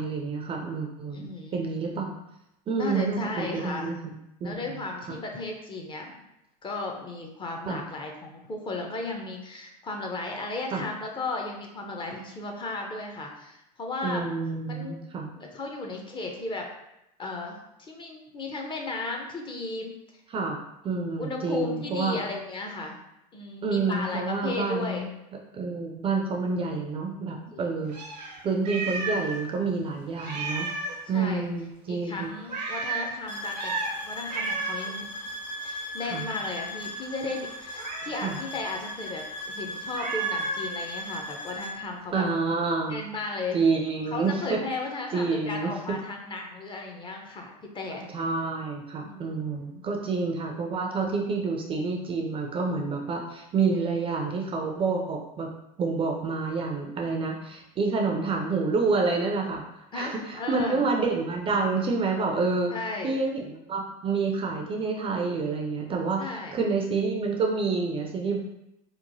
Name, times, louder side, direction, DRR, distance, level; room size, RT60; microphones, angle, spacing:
voice 1, 0.0-1.3 1.5-2.1 2.7-4.1 4.4-4.6 5.1-5.2 7.7-7.8 10.7-10.8 14.0-15.3 20.3-20.6 20.8-22.2 23.6-25.1 25.5-28.0 28.4-30.7 31.1-32.3 36.0-36.2 38.2-38.3 42.1-43.0 43.5-44.6 45.1-46.0 48.1-55.5 55.8-59.6 59.9-62.7 63.0-68.4, right 4 dB, 25° right, 1 dB, 0.4 m, -28 dB
voice 2, 1.1-1.6 2.8-3.9 4.4-6.2 6.6-14.2 14.7-15.0 15.3-16.7 17.2-19.9 21.2-23.0 23.3-25.1 27.5-27.8 31.1-31.5 31.9-35.1 35.6-39.2 39.5-42.2 42.9-43.6 44.1-48.1 49.0-49.3 49.7-49.8 59.9-60.9 62.7-63.2 66.2-66.6, left 3 dB, 25° left, 1 dB, 0.5 m, -35 dB
Meow, 27.9-29.4 29.7-29.8 30.2-31.0 32.5-33.1 33.5-33.9 34.3-34.9 37.7-38.3 39.9-40.7, right 3 dB, 90° right, 0.6 m, -32 dB
sound 1, 33.3-41.8, left 1 dB, 85° left, 0.6 m, -37 dB
2.9 x 2.1 x 2.5 m, 0.86 s
hypercardioid pair, 85°, 20 cm